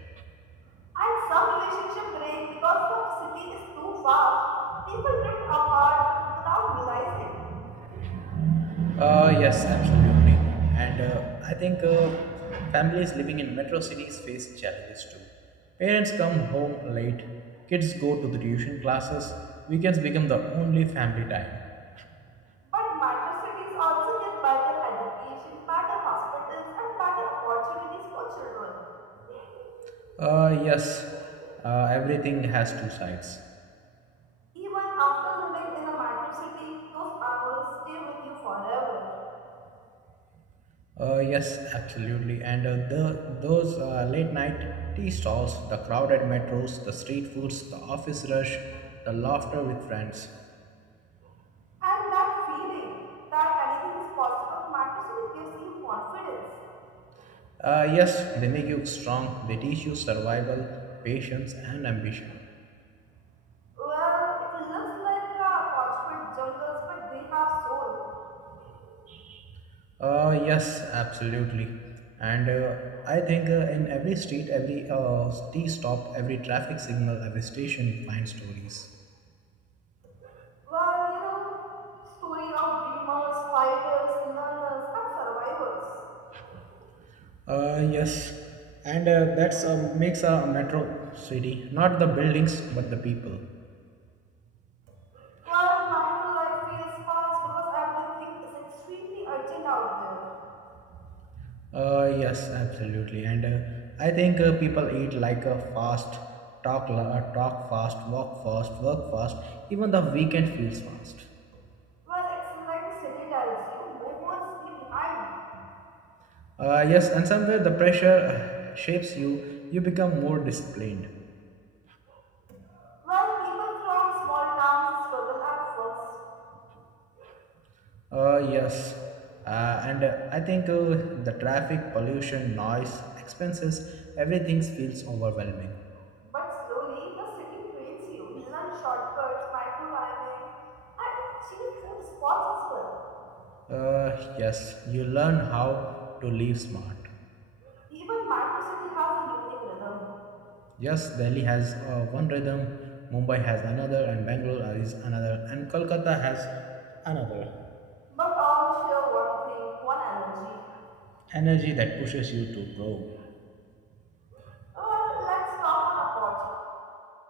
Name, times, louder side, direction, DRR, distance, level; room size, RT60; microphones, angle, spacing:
voice 1, 0.9-4.5 4.9-7.3 22.7-28.7 34.5-39.1 51.8-53.0 53.3-56.4 63.8-68.0 80.7-81.5 82.2-85.8 95.5-100.3 112.1-115.3 122.7-126.0 136.3-140.4 141.0-143.0 147.9-150.1 158.1-160.6 164.7-166.5, right 3 dB, 90° right, -2 dB, 2.4 m, -28 dB
voice 2, 7.5-15.2 15.8-17.3 17.7-19.3 19.7-21.5 22.0-22.1 25.5-25.6 29.3-33.4 41.0-50.3 57.2-60.7 61.0-62.4 68.6-68.8 69.0-69.4 70.0-71.7 72.2-78.9 80.2-80.4 86.3-86.6 87.5-88.3 88.8-93.4 95.1-95.5 101.5-103.7 104.0-106.2 106.6-111.1 114.0-114.2 116.6-121.1 127.2-127.4 128.1-129.1 129.4-133.0 133.4-135.7 143.7-145.8 146.2-147.0 150.8-152.7 153.1-156.5 157.0-157.5 161.3-163.3 164.3-164.5, right 6 dB, 45° right, 7 dB, 1.0 m, -26 dB
22.5 x 8.6 x 3.6 m, 2.3 s
cardioid pair, 115°, 18 cm